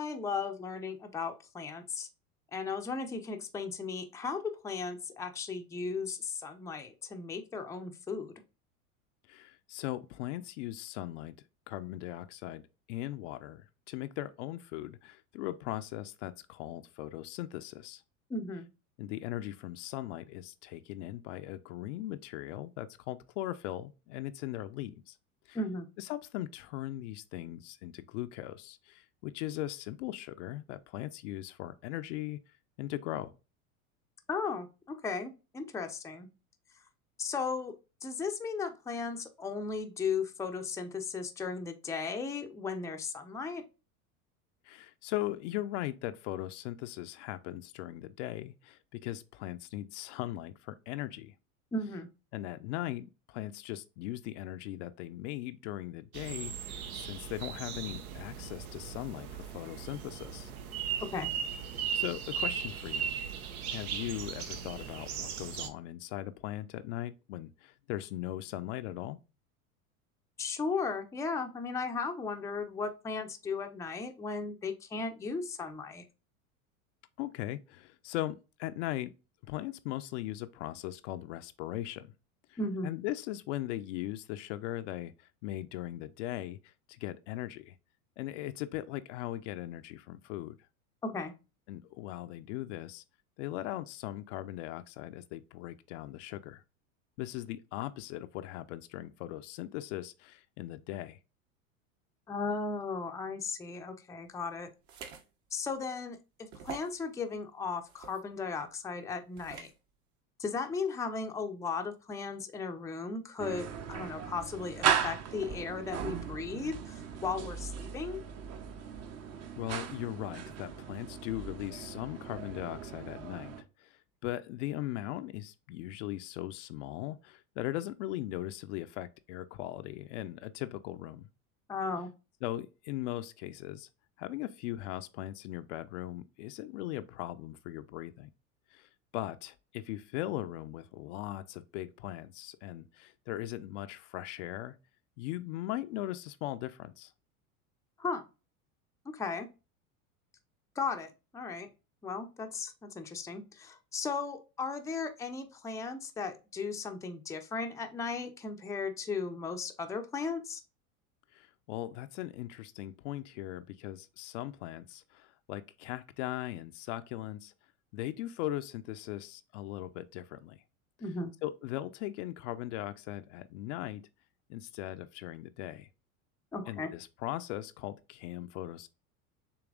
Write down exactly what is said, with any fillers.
I love learning about plants, and I was wondering if you can explain to me how do plants actually use sunlight to make their own food? So, plants use sunlight, carbon dioxide, and water to make their own food through a process that's called photosynthesis. Hmm. And the energy from sunlight is taken in by a green material that's called chlorophyll, and it's in their leaves. Hmm. This helps them turn these things into glucose, which is a simple sugar that plants use for energy and to grow. Oh, okay. Interesting. So, does this mean that plants only do photosynthesis during the day when there's sunlight? So, you're right that photosynthesis happens during the day because plants need sunlight for energy. Hmm. And at night, plants just use the energy that they made during the day since they don't have any access to sunlight for photosynthesis. Okay. So, a question for you. Have you ever thought about what goes on inside a plant at night when there's no sunlight at all? Sure. Yeah. I mean, I have wondered what plants do at night when they can't use sunlight. Okay. So, at night, plants mostly use a process called respiration. Hmm. And this is when they use the sugar they made during the day to get energy. And it's a bit like how we get energy from food. Okay. And while they do this, they let out some carbon dioxide as they break down the sugar. This is the opposite of what happens during photosynthesis in the day. Oh, I see. Okay, got it. So then, if plants are giving off carbon dioxide at night, does that mean having a lot of plants in a room could, I don't know, possibly affect the air that we breathe while we're sleeping? Well, you're right that plants do release some carbon dioxide at night, but the amount is usually so small that it doesn't really noticeably affect air quality in a typical room. Oh, So, in most cases, having a few houseplants in your bedroom isn't really a problem for your breathing. But if you fill a room with lots of big plants and there isn't much fresh air, you might notice a small difference. huh. Okay. Got it. All right. Well, that's that's interesting. So, are there any plants that do something different at night compared to most other plants? Well, that's an interesting point here because some plants, like cacti and succulents, they do photosynthesis a little bit differently. Hmm. So they'll take in carbon dioxide at night instead of during the day. And Okay. this process, called CAM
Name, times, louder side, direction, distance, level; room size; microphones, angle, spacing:
voice 1, 0.0-2.1 2.5-8.3 18.3-18.7 25.5-25.9 34.3-36.3 37.2-37.8 38.0-43.6 51.7-52.1 61.0-61.3 70.4-76.0 82.6-82.9 91.0-91.3 102.3-104.7 105.5-109.7 110.4-118.2 131.7-132.1 148.0-148.2 149.1-149.5 150.8-151.7 152.0-160.6 171.0-171.3 176.5-176.9, left 4 dB, 5° left, 0.5 m, -36 dB
voice 2, 9.3-11.3 11.7-12.6 12.9-18.0 19.0-25.2 25.5-25.6 26.0-32.4 32.8-33.3 44.6-51.3 52.3-60.5 61.9-63.1 63.7-69.2 77.2-79.1 79.5-82.1 82.5-87.8 88.2-90.6 91.7-93.0 93.4-96.6 97.2-101.2 119.6-131.3 132.4-133.9 134.2-138.3 138.7-144.8 145.2-147.1 161.3-167.5 167.9-170.6 171.4-174.0 174.5-175.9 176.7-178.9, left 15 dB, 55° left, 0.5 m, -39 dB
sound 1, 56.1-65.7, right 7 dB, 75° right, 0.9 m, -37 dB
sound 2, 104.8-105.2 105.7-105.8 106.5-107.0 107.8-108.2 109.4-109.8, right 6 dB, 55° right, 1.3 m, -45 dB
sound 3, 113.4-123.6, right 7 dB, 35° right, 0.8 m, -37 dB
7.0 x 2.9 x 2.4 m
hypercardioid pair, 85°, 44 cm